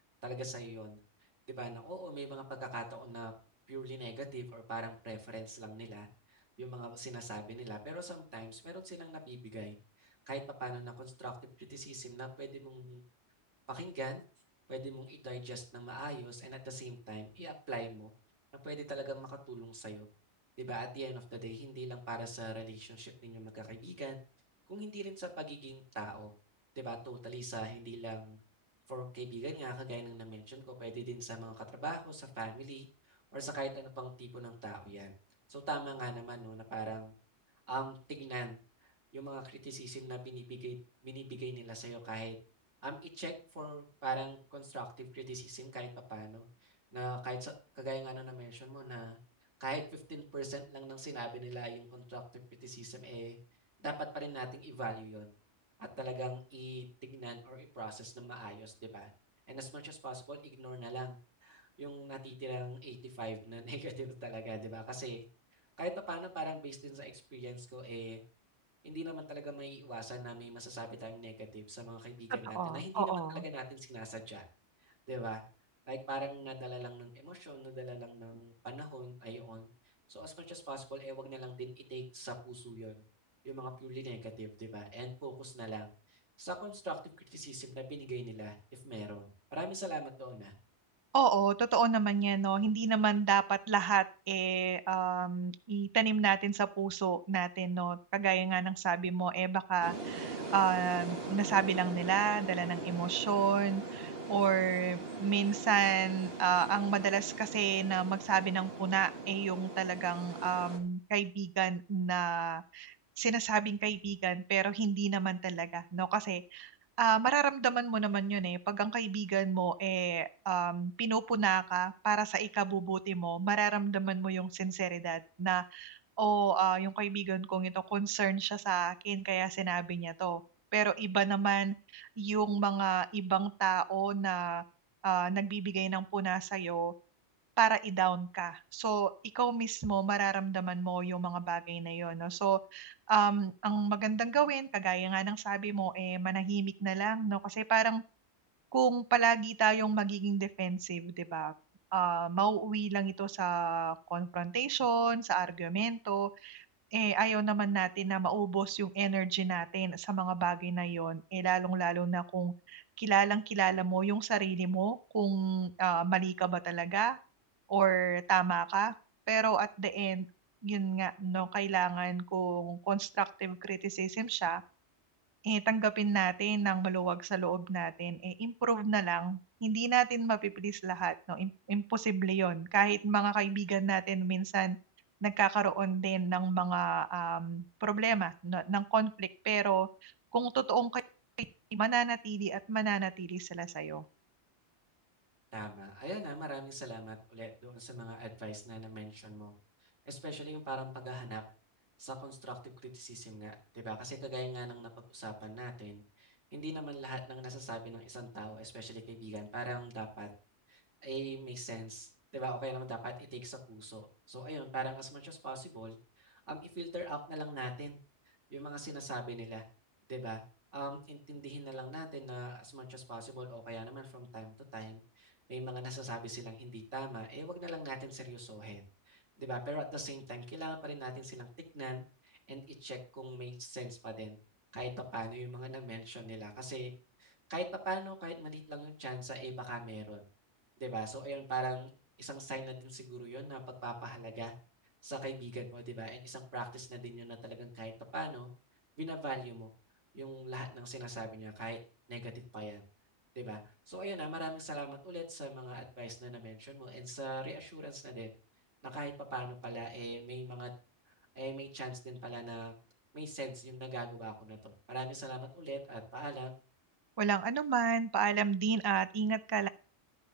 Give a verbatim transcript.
talaga sa'yo yun. 'Di ba na oo, may mga pagkakataon na purely negative or parang preference lang nila yung mga sinasabi nila. Pero sometimes meron silang nabibigay kahit papaano na constructive criticism na pwede mong pakinggan, pwede mong i-digest ng maayos and at the same time i-apply mo na pwede talagang makatulong sa'yo. 'Di ba at the end of the day, hindi lang para sa relationship ninyong magkakaibigan, kung hindi rin sa pagiging tao. 'Di ba, totally sa hindi lang for kaibigan nga kagaya ng na-mention ko, puwede din sa mga katrabaho, sa family, or sa kahit ano pang tipo ng tao 'yan. So tama nga naman 'no, na parang, um, tignan yung mga criticism na binibigay binibigay nila sa'yo kahit, um, i-check for parang constructive criticism kahit papaano. Na kahit sa kagaya nga ng na-mention mo na kahit fifteen percent lang ng sinabi nila yung constructive criticism, eh, dapat pa rin nating i-value yun at talagang itignan or i-process ng maayos, 'di ba? And as much as possible, ignore na lang yung natitirang eighty-five na negative talaga, 'di ba? Kasi kahit papaano parang based din sa experience ko, eh, hindi naman talaga maiiwasan na may masasabi tayong negative sa mga kaibigan Totoo, natin na hindi naman oo. talaga natin sinasadya, 'di ba? Like parang nadala lang ng emosyon, nadala lang ng panahon, ayoon. So as much as possible, eh, 'wag na lang din i-take sa puso 'yun, yung mga purely negative, 'di ba? And focus na lang sa constructive criticism na binigay nila if meron. Maraming salamat doon, ah. Oo, totoo naman 'yan 'no. Hindi naman dapat lahat, eh, um, itanim natin sa puso natin 'no. Kagaya nga ng sabi mo, eh, baka, um, nasabi lang nila, dala ng emosyon or minsan, ah, ang madalas kasi na magsabi ng puna, eh, yung talagang, um, kaibigan na sinasabing kaibigan pero hindi naman talaga 'no. Kasi Ah, mararamdaman mo naman 'yun, eh, 'pag ang kaibigan mo, eh, um, pinupuna ka para sa ikabubuti mo, mararamdaman mo yung sinseridad na, "Oh, ah, yung kaibigan kong ito concern siya sa akin kaya sinabi niya 'to." Pero iba naman yung mga ibang tao na, ah, nagbibigay ng puna sa'yo para i-down ka. So, ikaw mismo mararamdaman mo yung mga bagay na yun 'no. So, um, ang magandang gawin kagaya nga ng sabi mo, eh, manahimik na lang 'no, kasi parang kung palagi tayong magiging defensive 'di ba, ah, mauuwi lang ito sa confrontation, sa argumento. Eh, ayaw naman natin na maubos yung energy natin sa mga bagay na yon, eh, lalong-lalo na kung kilalang-kilala mo yung sarili mo kung, ah, mali ka ba talaga or tama ka. Pero at the end, yun nga 'no, kailangan kung constructive criticism siya, eh, tanggapin natin ng maluwag sa loob natin, eh, improve na lang. Hindi natin mapi lahat 'no, im imposible 'yun. Kahit mga kaibigan natin minsan nagkakaroon din ng mga, um, problema na ng conflict, pero kung totoong kay mananatili at mananatili sila sa'yo. Tama. Ayan, ah, maraming salamat ulit doon sa mga advice na na-mention mo. Especially yung parang paghahanap sa constructive criticism nga, 'di ba? Kasi kagaya nga ng napag-usapan natin, hindi naman lahat ng nasasabi ng isang tao, especially kaibigan, parang dapat ay may sense, 'di ba? O kaya naman dapat i-take sa puso. So ayun, parang as much as possible, um, i-filter out na lang natin yung mga sinasabi nila, 'di ba? Um, intindihin na lang natin na as much as possible o kaya naman from time to time, may mga nasasabi silang hindi tama, eh wag na lang natin seryosohin, 'di ba? Pero at the same time, kailangan pa rin natin silang tignan and i-check kung may sense pa din kahit papaano yung mga na-mention nila. Kasi kahit papaano, kahit maliit lang yung tyansa, eh baka meron, 'di ba? So ayun, parang isang sign na din siguro yun na pagpapahalaga sa kaibigan mo, 'di ba? And isang practice na din yun na talagang kahit papaano, bina-value mo yung lahat ng sinasabi niya kahit negative pa yan, 'di ba? So ayun, ah, maraming salamat ulit sa mga advice na na-mention mo and sa reassurance na din na kahit papaano pala, eh, may mga eh, may chance din pala na may sense yung nagagawa ko na 'to. Maraming salamat ulit at paalam. Walang anuman, paalam din at ingat ka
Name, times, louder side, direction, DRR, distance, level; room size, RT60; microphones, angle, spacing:
voice 1, 0.2-1.0 1.5-3.3 3.7-11.3 11.7-13.0 13.7-14.2 14.7-18.1 18.6-20.1 20.6-24.2 24.7-26.3 26.8-28.4 28.9-35.1 35.5-37.1 37.7-38.6 39.1-40.7 41.0-42.3 42.8-49.2 49.6-52.2 52.6-53.4 53.8-55.3 56.0-56.8 57.1-59.1 59.5-61.2 61.4-65.2 65.8-68.2 68.8-74.4 74.8-75.4 75.9-79.7 80.1-82.9 83.4-87.0 87.3-90.5 195.5-199.5 199.8-201.4 202.0-210.3 210.7-218.0 218.5-219.6 220.1-220.4 220.7-231.5 231.7-234.4 234.7-236.9 237.2-240.2 240.8-241.9 242.2-244.5 245.0-248.5 249.0-249.7 250.1-251.8 252.1-252.8 253.4-258.3 258.8-260.7 261.3-262.7 263.1-266.5, right 2 dB, 85° right, 2 dB, 3.0 m, -42 dB
voice 2, 72.5-73.4 91.1-116.7 117.0-130.4 130.7-134.6 135.0-136.9 137.6-148.0 148.7-151.5 151.9-156.6 156.9-167.2 167.7-168.9 169.3-170.3 170.6-174.6 175.4-184.8 185.2-191.0 191.7-194.0 267.2-269.7, right 7 dB, 35° right, 15 dB, 0.4 m, -31 dB
sound 1, 99.8-110.8, right 3 dB, 55° right, 2.0 m, -41 dB
12.5 x 5.5 x 6.7 m, 0.36 s
omnidirectional pair, 1.2 m